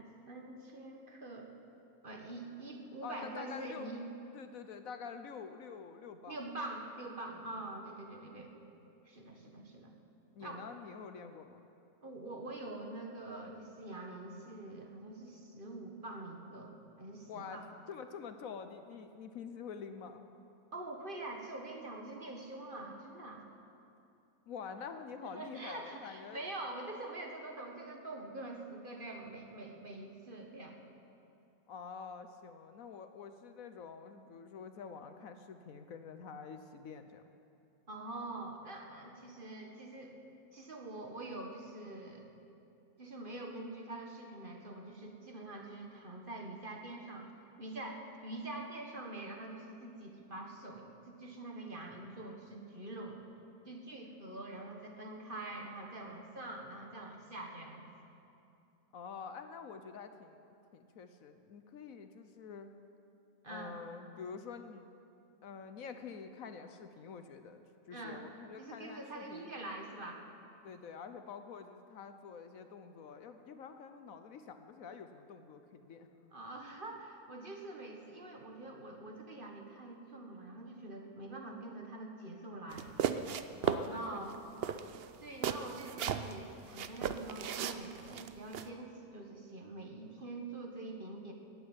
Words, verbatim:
三千克，啊，一一五哦，大百大概六，克是一对对对，大概六六六磅。六磅，六磅哦，对对对对对，是的，是的，是的。那你呢？你有练过吗？我我我有那个就是哑铃是好像是十五磅一个还是十哇，磅？这么这么重，你你你平时会拎吗？哦，我会的，就是我跟你讲，我是练胸了，真的。哇，那你好厉害，我感觉没有，我但是我没有做多少，我就是做五个、十个这样嘛，每每每一次这样。哦，行，那我我是那种，就比如说在网上看视频，跟着他一起练这样。哦，那其实其实其实我我有就是就是没有根据他的视频来做，我就是基本上就是躺在瑜伽垫上，瑜伽瑜伽垫上面，然后就是自己把手，这就是那个哑铃做，就是聚拢就聚合，然后再分开，然后再往上，然后再往下这样子。哦，哎，那我觉得还挺挺确实，你可以就是，嗯、嗯、比如说你，呃，你也可以看一点视频，我觉得就是我感嗯，就是觉看一下跟着他的音视频，乐来是吧？对对，而且包括就是他做的一些动作，要要不然感觉脑子里想不起来有什么动作可以练。啊，我就是每次，因为我觉得我我这个哑铃太重了，然后就觉得没办法跟着他的节奏来。哦，对，然后我就觉得每次躺在那个上面，然后每次只要坚持做这些，每一天做这一点点。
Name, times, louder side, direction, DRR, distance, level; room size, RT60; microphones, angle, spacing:
voice 1, 0.0-1.5 2.0-4.0 6.3-8.5 9.0-9.9 10.4-10.7 12.0-17.6 20.7-23.4 25.2-30.8 37.9-40.2 40.5-42.3 43.0-47.3 47.6-53.2 53.6-57.9 63.4-63.8 67.9-68.2 68.6-70.2 76.3-83.0 83.8-84.3 85.2-91.3, right 2 dB, 35° right, 1 dB, 1.5 m, -45 dB
voice 2, 3.0-3.9 4.3-6.4 7.3-7.6 10.3-11.6 17.3-17.6 17.9-20.2 24.5-26.4 31.7-37.2 58.9-62.7 63.5-64.9 65.4-69.5 70.6-76.3 83.6-84.2, left 6 dB, 70° left, 8 dB, 1.1 m, -47 dB
sound 1, 82.7-83.9 84.2-84.4 84.6-86.3 86.7-88.7, right 8 dB, 60° right, 0.6 m, -36 dB
14.5 x 8.8 x 9.8 m, 2.6 s
omnidirectional pair, 1.6 m